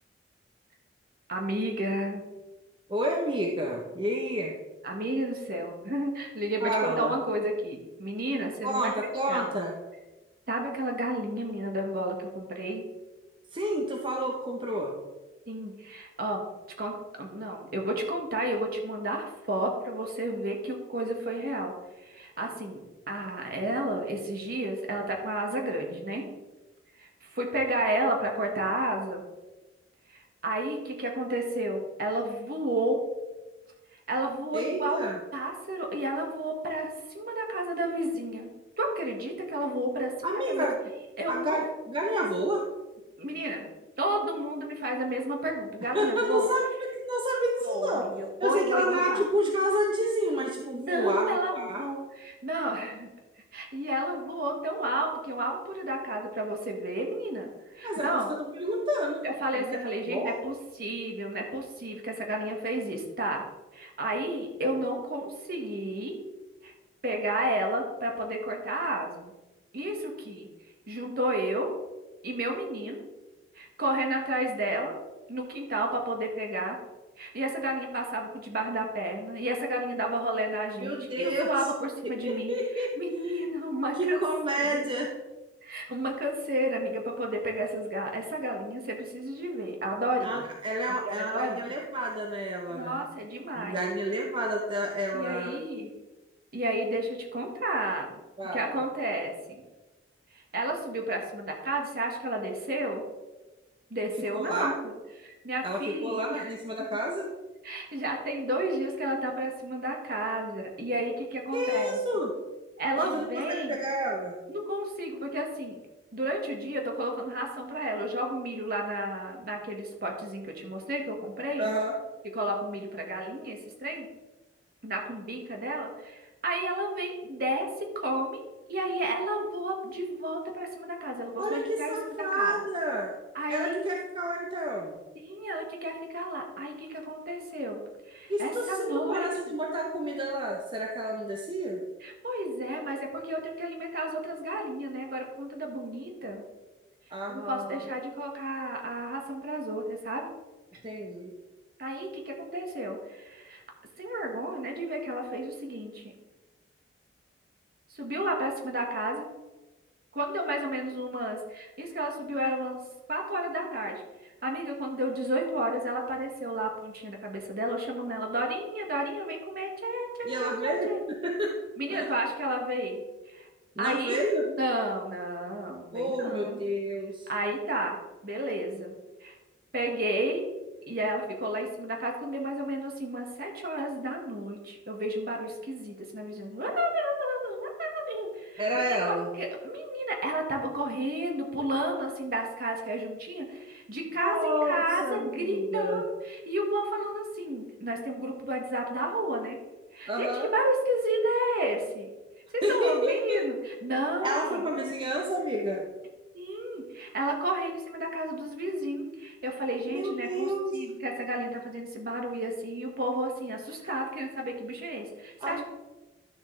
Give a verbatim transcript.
Amiga, Oi, amiga. E aí? amiga do céu. Liguei pra te contar uma Fala. coisa aqui. Menina, você não vai Conta, acreditar. conta. Sabe aquela galinha, menina da Angola que eu comprei? Sim, tu falou que comprou. Sim. Ó, te con- não, eu vou te contar e eu vou te mandar foto pra você ver que a coisa foi real. Assim, a, ela, esses dias, ela tá com a asa grande, né? Fui pegar ela pra cortar a asa. Aí, o que que aconteceu? Ela voou. Ela voou igual Eita, um pássaro e ela voou pra cima da casa da vizinha. Tu acredita que ela voou pra cima da casa da amiga, vizinha? a Eu ga- não. galinha voa? Menina, todo mundo me faz a mesma pergunta. Galinha Não voa? sabia, não sabia disso, não. Foi, Eu sei foi, que foi ela dá tipo demais. uns rasantezinhos, mas tipo, Não, voar, ela voar. voou. Não, e ela voou tão alto que é a altura da casa pra você ver, menina. Mas é por isso que eu tô Não, eu perguntando. falei assim, eu falei, gente, não é Voa? possível, não é possível que essa galinha fez isso, tá? Aí eu não consegui pegar ela para poder cortar a asa. Isso que juntou eu e meu menino correndo atrás dela no quintal para poder pegar. E essa galinha passava por debaixo da perna, e essa galinha dava rolê na Meu gente, e voava Deus, por cima de mim. Menina, uma que canseira, comédia. uma canseira, amiga, para poder pegar essas ga essa galinha, você precisa de ver. A Dorinha. Ela, ela, Ela é ela é Dorinha. levada, né? Ela, Nossa, é demais. galinha levada, E ela. aí, e aí deixa eu te contar o que Fala. acontece. Ela subiu para cima da casa, você acha que ela desceu? Desceu Ficou lá? não. Minha Ela ficou lá filha, em cima da casa? já tem dois dias que ela tá para cima da casa. E aí, o que que Que acontece? isso? E você Ela não consegue pegar vem, ela? não consigo, porque assim, durante o dia eu tô colocando ração para ela. Eu jogo milho lá na, naquele spotzinho que eu te mostrei, que eu comprei, Aham. e coloco milho para galinha, esses trem, na cumbica dela. Aí ela vem, desce, come, e aí ela voa de volta para cima da casa. Ela voltou Olha de que para cima da casa. safada! Ela que Aí, quer ficar lá então. sim, ela que quer ficar lá. Aí, o que que aconteceu? E se tu, Essa se tu parasse de noite, botar comida lá, será que ela não descia? pois é, mas é porque eu tenho que alimentar as outras galinhas, né? Agora, por conta da bonita, eu não posso deixar Ah, de colocar a ração para as outras, sabe? entendi. Aí, o que que aconteceu? Sem vergonha, né, de ver que ela fez o seguinte: subiu lá para cima da casa. Quando deu mais ou menos umas. Isso que ela subiu era umas quatro horas da tarde. Amiga, quando deu dezoito horas, ela apareceu lá, a pontinha da cabeça dela, eu chamando ela, Dorinha, Dorinha, vem comer, tchê, tchê, E tchê, ela tchê, veio? tchê. Menina, tu acha que ela veio? Não Aí, veio? não, não, vem Oh, meu não. Deus. Aí tá, beleza. Peguei e ela ficou lá em cima da casa, quando deu mais ou menos assim, umas sete horas da noite. Eu vejo um barulho esquisito assim na vizinhança. Era Não sei como que. ela. Menina, ela tava correndo, pulando assim das casas que é juntinha, de casa em Nossa, casa, gritando. amiga. E o povo falando assim: nós temos um grupo do WhatsApp da rua, né? Gente, que Aham. barulho esquisito é esse? Vocês estão ouvindo? Ela foi pra Não, vizinhança, amiga? sim. Ela correndo em cima da casa dos vizinhos. Eu falei, gente, Meu não é possível Deus. que essa galinha tá fazendo esse barulho assim. E o povo assim, assustado, querendo saber que bicho é esse. Você acha?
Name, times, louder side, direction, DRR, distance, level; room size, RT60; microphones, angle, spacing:
voice 1, 1.3-2.2 4.8-8.9 9.3-9.4 10.5-12.8 15.5-16.5 16.8-21.7 22.0-26.3 27.0-29.3 30.1-33.0 34.1-35.1 35.3-38.5 38.8-40.7 41.2-41.6 43.2-43.7 44.0-46.5 47.6-49.2 50.9-53.1 53.5-58.3 59.2-63.4 63.7-66.1 66.6-66.7 67.0-69.3 69.7-70.5 70.9-71.7 72.2-73.0 73.5-75.0 75.3-76.8 77.2-84.2 84.5-84.9 85.6-90.4 90.8-91.7 92.7-93.8 95.1-95.9 96.5-98.2 98.5-99.6 100.3-103.0 103.9-106.5 106.8-106.9 107.6-112.0 112.8-113.8 114.5-115.8 116.1-121.7 122.3-124.1 124.8-128.4 128.7-132.6 133.3-133.9 135.2-137.8 138.1-139.3 142.0-146.4 147.3-150.3 151.8-153.6 154.0-156.0 157.9-159.3 160.1-162.8 163.1-164.0 164.4-171.0 171.8-173.0 173.3-173.5 173.8-176.6 177.3-178.0 178.2-178.9 179.2-179.4 179.7-180.5 180.9-199.6 199.9-202.1 202.5-204.7 206.3-215.6, right 1 dB, 55° right, 2 dB, 1.7 m, -32 dB
voice 2, 2.9-4.5 6.6-7.1 8.6-9.7 13.5-14.9 34.5-35.2 40.2-40.7 41.3-42.6 45.9-48.0 48.4-51.8 57.8-59.2 59.5-60.4 80.8-81.5 82.2-82.9 83.3-83.4 84.0-85.1 90.2-93.0 93.5-95.5 98.4-98.7 104.3-104.7 105.6-107.3 111.5-112.3 113.0-114.3 121.6-122.0 131.4-133.1 133.5-135.0 138.3-141.8 147.1-147.8 150.8-151.3 170.2-171.5 171.9-172.1 173.8-174.4 175.9-177.3 188.6-189.3 194.1-196.0 200.1-200.5 202.6-203.4 204.2-205.9 209.9-210.7 215.4-215.6, right 1 dB, 30° right, 0 dB, 1.0 m, -30 dB
11.5 x 7.0 x 3.3 m, 1.1 s
head